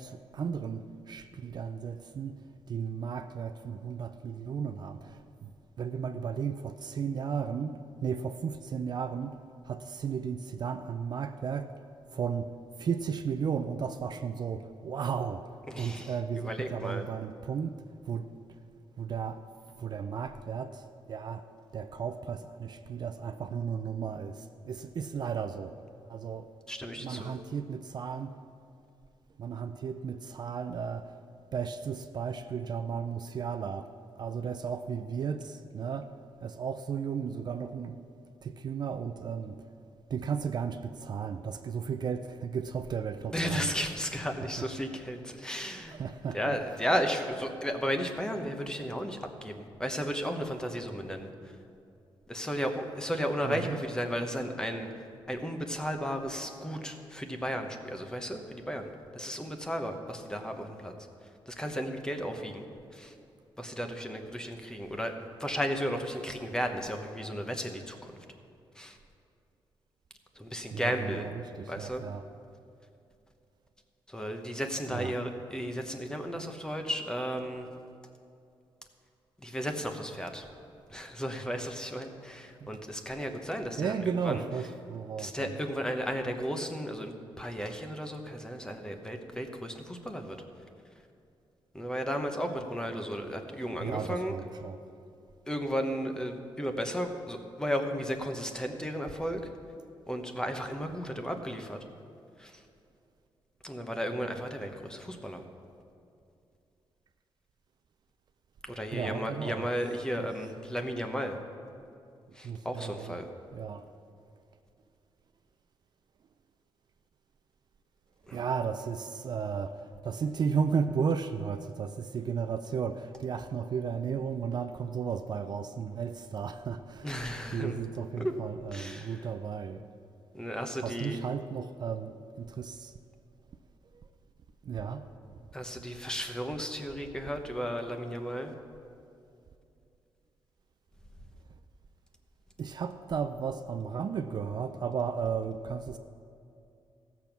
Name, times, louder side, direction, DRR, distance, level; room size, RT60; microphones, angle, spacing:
voice 1, 0.0-5.5 5.8-11.7 12.1-18.6 19.0-19.5 19.8-21.5 21.7-25.8 26.1-26.5 27.0-28.4 29.4-31.2 31.5-33.9 34.2-38.0 38.4-39.7 40.1-43.7 44.6-44.7 45.9-46.6 53.4-53.8 70.7-72.3 74.9-75.2 82.6-82.8 83.8-85.5 93.6-94.8 108.9-109.7 110.2-110.3 112.4-113.2 113.5-113.9 118.3-127.2 127.5-129.8 130.8-132.9 133.9-134.1 134.6-135.4 142.6-146.0, right 6 dB, 50° right, 9 dB, 0.5 m, -34 dB
voice 2, 15.7-17.1 26.7-27.3 43.3-46.0 46.3-51.6 52.3-60.9 61.5-62.6 62.9-63.1 63.6-65.1 65.4-68.2 68.7-69.0 70.3-71.3 71.7-72.0 74.1-77.7 79.4-80.5 80.9-84.4 85.2-90.4 91.7-94.3 95.5-99.4 100.1-101.8 102.4-102.6 103.6-105.4 108.6-111.4 112.3-113.3 118.3-118.4 127.0-127.8 128.2-128.4 128.7-129.2 130.3-131.2 135.5-138.5, equal, 10° left, 5 dB, 1.0 m, -34 dB
15.5 x 7.0 x 5.9 m, 2.5 s
wide cardioid pair, 130°, 9 cm